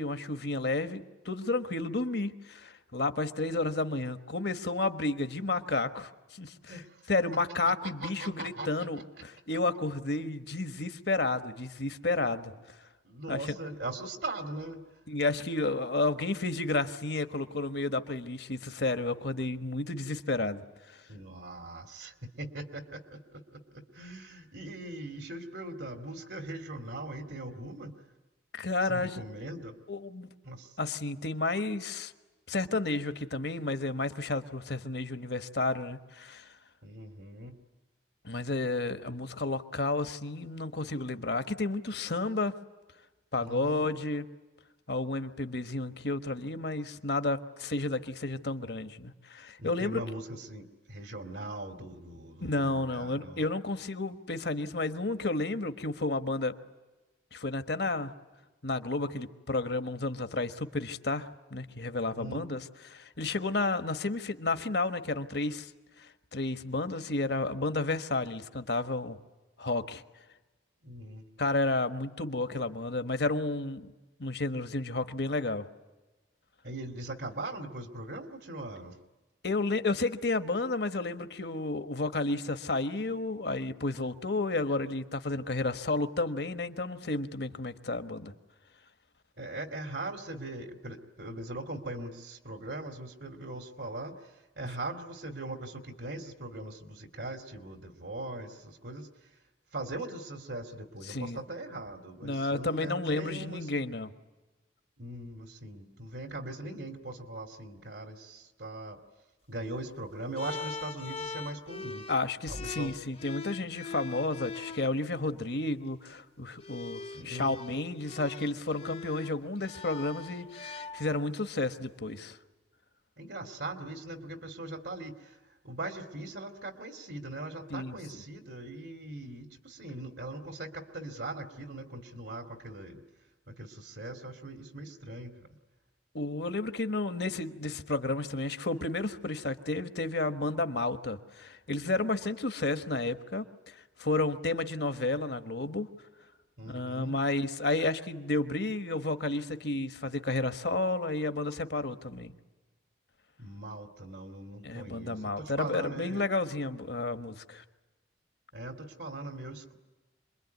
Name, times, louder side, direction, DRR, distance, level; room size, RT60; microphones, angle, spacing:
voice 1, 0.0-6.8 7.1-12.5 13.3-13.4 15.1-21.0 28.5-29.2 29.9-30.3 30.8-32.1 32.5-36.6 38.2-42.5 43.3-44.2 44.9-50.0 52.4-56.5 57.3-58.1 58.6-62.6 62.9-65.7 66.0-69.2 69.6-70.0 71.4-73.9 74.2-75.6 79.4-88.3 101.1-101.4 102.2-104.1 112.1-122.4 127.7-128.0 136.1-143.4 143.7-145.9 146.7-152.3 154.6-157.6, left 2 dB, 65° left, 9 dB, 1.3 m, -31 dB
voice 2, 6.7-7.1 8.0-8.9 13.0-15.0 21.1-28.0 28.8-29.8 30.4-30.8 36.8-37.6 43.4-43.9 49.6-53.5 62.2-62.5 70.8-71.3 76.6-79.0 89.4-99.4 99.7-103.7 105.0-109.0 109.5-112.0 112.5-113.0 117.1-117.5 123.2-133.0 133.5-135.5 146.6-147.2 153.4-156.2 158.5-159.7, right 2 dB, 70° right, 8 dB, 2.5 m, -40 dB
sound 1, 110.4-114.9 115.9-116.1 116.6-121.4, left 4 dB, 30° left, 0.8 m, -42 dB
27.0 x 22.5 x 9.4 m, 1.2 s
head